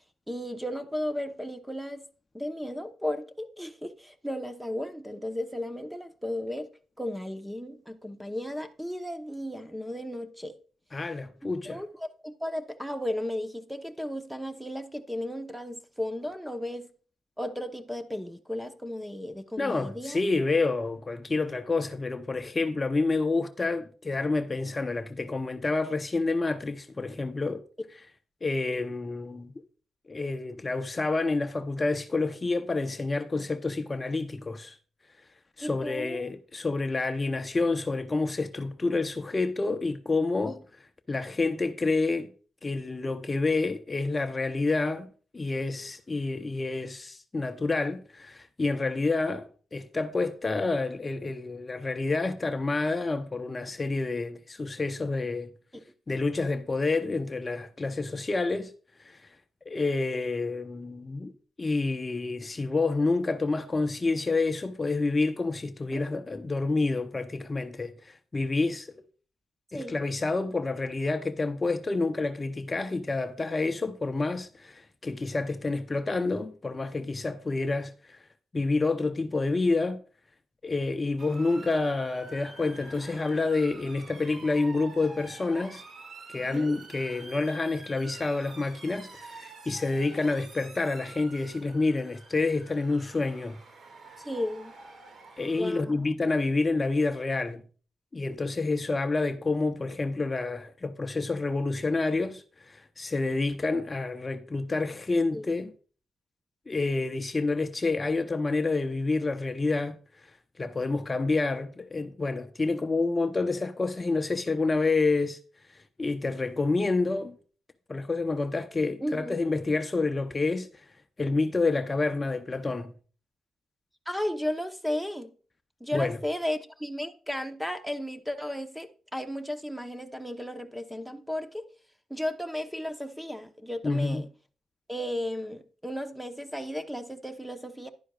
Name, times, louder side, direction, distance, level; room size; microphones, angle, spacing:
voice 1, 0.3-2.0 2.3-6.7 7.0-10.6 11.4-16.9 17.4-20.2 35.6-36.3 40.4-40.5 55.7-55.8 65.9-66.0 69.7-70.0 86.5-86.7 94.2-94.7 95.6-95.9 105.3-105.5 119.0-119.4 124.1-125.3 125.8-131.6 132.1-134.3 134.9-137.9, left 1 dB, ahead, 1.0 m, -34 dB
voice 2, 10.9-11.8 19.6-27.6 28.4-29.5 30.1-34.8 35.6-40.6 41.1-42.3 42.6-45.1 45.3-55.5 56.1-58.7 59.0-59.2 59.7-61.3 61.6-68.9 69.7-78.2 78.5-80.0 80.6-85.8 86.3-93.6 95.4-97.6 98.1-105.7 106.7-110.0 110.6-115.4 115.7-117.4 117.9-120.7 121.2-122.9 125.9-126.2 133.8-134.2, left 3 dB, 30° left, 0.7 m, -28 dB
Motor vehicle (road) / Siren, 81.2-95.7, right 3 dB, 60° right, 2.1 m, -47 dB
11.5 x 9.8 x 2.4 m
cardioid pair, 70°, 0 cm